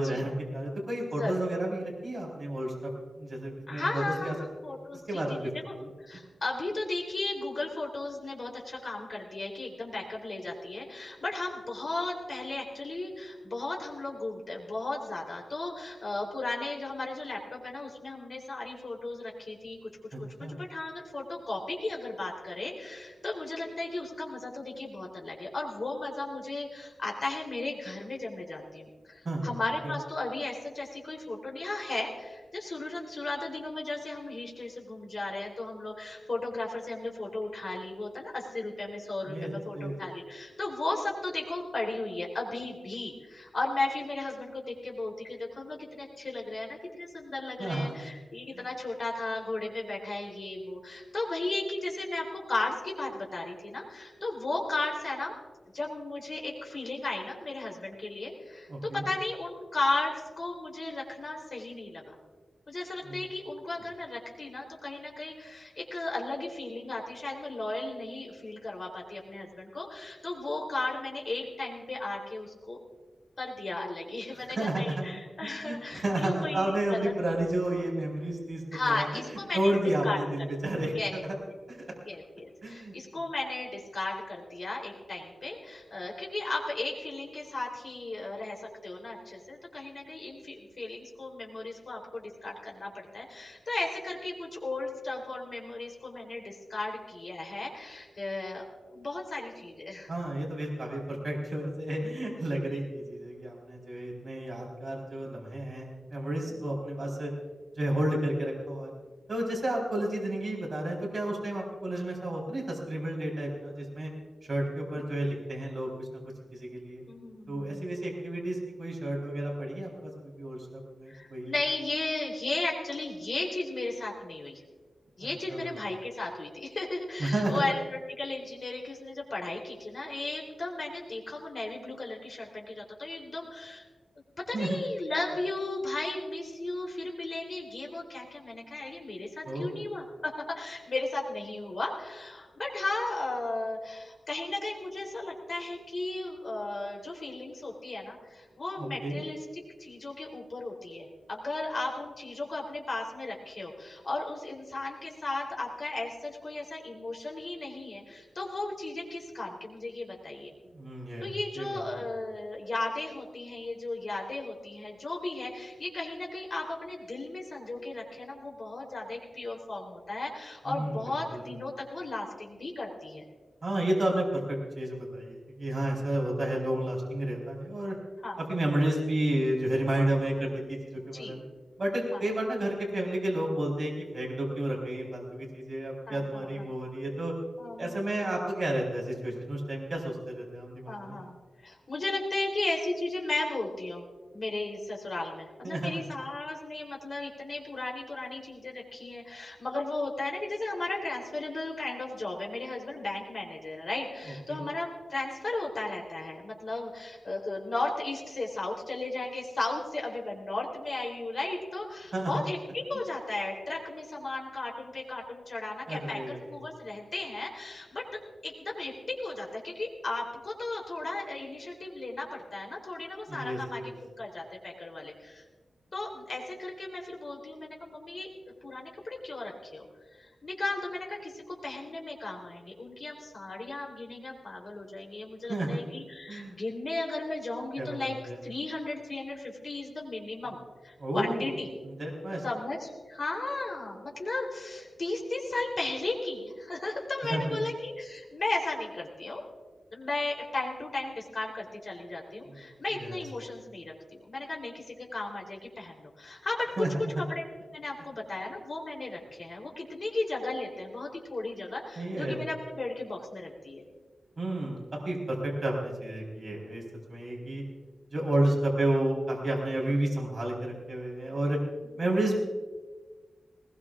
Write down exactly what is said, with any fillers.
हैं। की याद है, तो कोई फ़ोटोज़ ज़रूर। वग़ैरह भी रखी है आपने ओल्ड स्टफ़ जैसे इसमें हाँ, हाँ, फ़ोटोज़ भी आ हाँ, सकती हैं? फ़ोटोज़ उसके बारे जी, में जी। कुछ देखो, बताइए? अभी तो देखिए गूगल फ़ोटोज़ ने बहुत अच्छा काम कर दिया है कि एकदम बैकअप ले जाती है। बट हाँ, बहुत पहले एक्चुअली बहुत हम लोग घूमते हैं, बहुत ज़्यादा। तो अ, पुराने जो हमारे जो लैपटॉप है ना, उसमें हमने सारी फ़ोटोज़ रखी थी, कुछ-कुछ, कुछ-कुछ। अच्छा, बट हाँ, अगर फ़ोटो कॉपी की अगर बात करें, तो मुझे लगता है कि उसका मज़ा तो देखिए बहुत अलग है, और वो मज़ा मुझे आता है मेरे घर में जब मैं जाती हूँ। हाँ, हाँ, हमारे पास तो बिल्कुल। अभी एज़ सच ऐसी कोई फ़ोटो नहीं, हाँ, है। जब शुरू शुरुआती दिनों में जैसे हम हिल स्टेशन घूम जा रहे हैं, तो हम लोग फोटोग्राफर से हमने फोटो उठा ली, वो होता है ना अस्सी रुपए में, सौ रुपए में यस, फोटो यस। उठा ली। तो वो सब तो देखो पड़ी हुई है अभी भी। और मैं फिर मेरे हस्बैंड को देख के बोलती कि देखो हम लोग कितने अच्छे लग रहे हैं ना, कितने सुंदर लग हाँ, रहे हैं, हाँ। ये कितना छोटा था, घोड़े पे बैठा है, ये वो। तो वही है कि जैसे मैं आपको कार्ड्स की बात बता रही थी ना, तो वो कार्ड्स है ना, जब मुझे एक फीलिंग आई ना मेरे हस्बैंड के लिए, तो ओके। पता नहीं उन कार्ड्स को मुझे रखना सही नहीं लगा। मुझे ऐसा लगता है कि उनको अगर मैं रखती ना, तो कहीं न कहीं एक अलग ही फीलिंग आती, शायद मैं लॉयल नहीं फील करवा पाती अपने हस्बैंड को। तो वो कार्ड मैंने एक टाइम पे आके उसको कर दिया अलग ही। मैंने कहा नहीं, ये कोई आपने अपनी गलत पुरानी जो ये मेमोरीज़ थी इसको हाँ, थोड़ा इसको मैंने तोड़ दिया डिस्कार्ड आपने दिल कर दिया। बेचारे यस, का। Yes, yes, yes. इसको मैंने डिस्कार्ड कर दिया एक टाइम पे, अ, क्योंकि आप एक फीलिंग के साथ ही अ, रह सकते हो ना अच्छे से, तो कहीं न कहीं इन फी फीलिंग्स को, मेमोरीज़ को आपको डिस्कार्ड करना पड़ता है। तो ऐसे करके कुछ ओल्ड स्टफ और मेमोरीज़ को मैंने डिस्कार्ड किया है। अ, बहुत सारी चीज़ें। हाँ, ये तो फिर काफ़ी परफेक्ट वैसे लग रही थी चीज़ें कि आपने जो है इतने यादगार जो लम्हे हैं, मेमोरीज़ को अपने पास जो है होल्ड करके रखा हुआ है। तो जैसे आप कॉलेज की ज़िंदगी बता रहे हैं, तो क्या उस टाइम आपके कॉलेज में ऐसा होता नहीं था स्क्रिबल डे टाइप का जिसमें शर्ट के ऊपर जो है लिखते हैं लोग कुछ ना कुछ किसी के लिए? हुँ, हुँ, हुँ, तो हुँ। ऐसी-वैसी एक्टिविटीज़ की कोई शर्ट वगैरह पड़ी है आपके पास अभी भी ओल्ड स्टफ में कोई? नहीं, ये ये एक्चुअली ये चीज़ मेरे साथ नहीं हुई। ये चीज़ मेरे अच्छा। भाई के साथ हुई थी। वो एरोनॉटिकल इंजीनियरिंग की उसने जब पढ़ाई की थी ना, एकदम मैंने देखा वो नेवी ब्लू कलर की शर्ट पहन के जाता था, एकदम पता नहीं लव यू भाई, मिस यू, फिर मिलेंगे, ये वो क्या-क्या। मैंने कहा यार ये मेरे साथ क्यों नहीं ओह! हुआ? मेरे साथ नहीं हुआ। बट हाँ, अ, कहीं न कहीं मुझे ऐसा लगता है कि अ, जो फीलिंग्स होती है ना, वो ओके। मटेरियलिस्टिक चीज़ों के ऊपर होती है। अगर आप उन चीज़ों को अपने पास में रखे हो और उस इंसान के साथ आपका एज़ सच कोई ऐसा इमोशन ही नहीं है, तो वो चीज़ें किस काम की, मुझे ये बताइए? हुँ, तो ये ये जो सही बात है। अ, यादें होती हैं, ये जो यादें होती हैं, जो भी है, ये कहीं न कहीं आप अपने दिल में संजो के रखें ना, वो बहुत ज़्यादा एक प्योर फॉर्म होता है, और हुँ, बहुत बिल्कुल। दिनों तक वो लास्टिंग भी करती है। हाँ, ये तो आपने परफेक्ट चीज़ बताई है क्योंकि हाँ, ऐसा होता है लॉन्ग लास्टिंग रहता है और हाँ, काफ़ी मेमोरीज़ भी जो है रिमाइंड हमें कर देती है चीज़ों के बारे जी, में। बट हाँ, कई बार ना घर के फैमिली के लोग बोलते हैं कि फेंक दो क्यों रख रही है फालतू की चीज़ें, अब क्या हाँ, हाँ, तुम्हारी हाँ, वो हो रही है, तो हाँ, हाँ, ऐसे में आपका क्या रहता है सिचुएशन उस टाइम क्या सोचते रहते हैं आप दिमाग हाँ, में? हाँ। मुझे लगता है कि ऐसी चीज़ें मैं बोलती हूँ, मेरे इस ससुराल में। मतलब मेरी सास ने मतलब इतने पुरानी-पुरानी चीज़ें रखी हैं, मगर वो होता है ना कि जैसे हमारा ट्रांसफरेबल काइंड ऑफ जॉब है, मेरे हस्बैंड बैंक मैनेजर है, राइट? तो ओके, हमारा ट्रांसफर होता रहता है, मतलब अ, क नॉर्थ ईस्ट से साउथ चले जाएँगे, साउथ से अभी मैं नॉर्थ में आई हूँ, राइट? तो बहुत हेक्टिक हो जाता है, ट्रक में सामान कार्टून पे कार्टून चढ़ाना, क्या अरे! पैकर्स मूवर्स रहते हैं, बट एकदम हेक्टिक हो जाता है, क्योंकि आपको तो थोड़ा इनिशिएटिव लेना पड़ता है ना, थोड़ी ना वो सारा यस, काम आके यस। खुद कर जाते हैं पैकर वाले। तो ऐसे करके मैं फिर बोलती हूँ, मैंने कहा मम्मी ये पुराने कपड़े क्यों रखे हो, निकाल दो। मैंने कहा किसी को पहनने में काम आएंगे। उनकी आप साड़ियां आप गिनेंगे आप पागल हो जाएंगे। ये मुझे लगता है कि गिनने अगर मैं जाऊंगी तो क्या लाइक बात है। Three hundred three hundred fifty is the minimum oh! Quantity. That much? समझ हाँ, मतलब तीस तीस साल पहले की। तो मैंने बोला कि मैं ऐसा नहीं करती हूँ। मैं टाइम टू टाइम डिस्कार्ड करती चली जाती हूँ। मैं इतने यस। इमोशंस नहीं रखती हूँ। मैंने कहा नहीं किसी के काम आ जाएगी पहन लो। हाँ, बट कुछ-कुछ कपड़े मैंने आपको बताया ना वो मैंने रखे हैं। वो कितनी की जगह लेते हैं, बहुत ही थोड़ी जगह, जो कि मैंने यस। अपने बेड के बॉक्स में रख दी है। हुँ, काफ़ी परफेक्ट आपने चीज़ें की है ये सच में ये कि जो ओल्ड स्टफ़ है वो काफ़ी आपने अभी भी सँभाल के रखे हुए हैं और हुँ, मेमोरीज़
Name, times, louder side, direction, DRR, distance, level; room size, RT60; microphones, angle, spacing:
voice 1, 0.0-2.9 3.2-4.3 5.1-5.9 20.1-20.6 29.2-29.5 29.8-29.9 39.3-40.0 47.6-48.1 58.7-59.0 63.1-63.2 74.5-75.0 75.6-79.2 79.5-80.9 81.7-81.9 82.6-82.9 100.1-107.3 107.7-108.9 109.3-114.1 114.5-116.2 116.5-117.0 117.5-121.5 125.5-125.6 127.2-127.6 134.5-134.8 139.5-139.9 148.8-149.2 160.7-161.8 170.7-171.0 171.3-171.5 173.6-177.9 178.5-181.4 181.8-187.3 187.8-191.2 195.6-196.0 204.5-204.6 212.1-212.3 215.9-216.5 223.3-223.9 235.5-235.8 236.3-236.5 237.8-238.4 241.0-241.6 241.8-242.4 247.3-247.6 252.5-252.6 253.0-253.2 256.8-256.9 262.0-262.4 264.4-264.8 265.0-266.8 267.1-267.6 268.1-271.6 272.0-272.4, right 1 dB, 40° right, -3 dB, 4.3 m, -31 dB
voice 2, 3.7-5.7 6.0-19.8 20.2-55.3 55.7-62.2 62.7-72.8 73.4-77.1 78.7-80.2 80.9-81.2 81.4-81.6 82.0-100.1 102.7-102.8 106.5-106.6 114.9-115.1 117.1-118.0 121.1-124.6 125.2-133.8 134.4-160.5 161.2-173.3 178.2-178.4 180.3-180.4 181.1-181.4 182.1-182.2 186.1-186.7 187.6-187.9 190.9-191.4 191.6-194.0 194.3-223.9 224.2-225.4 225.9-228.3 228.6-229.9 230.1-238.2 238.4-240.6 240.8-241.7 242.4-249.4 249.9-257.4 257.7-263.8, left 2 dB, 50° left, -1 dB, 3.6 m, -35 dB
20.5 x 20.0 x 2.5 m, 1.4 s
wide cardioid pair, 115°, 0 cm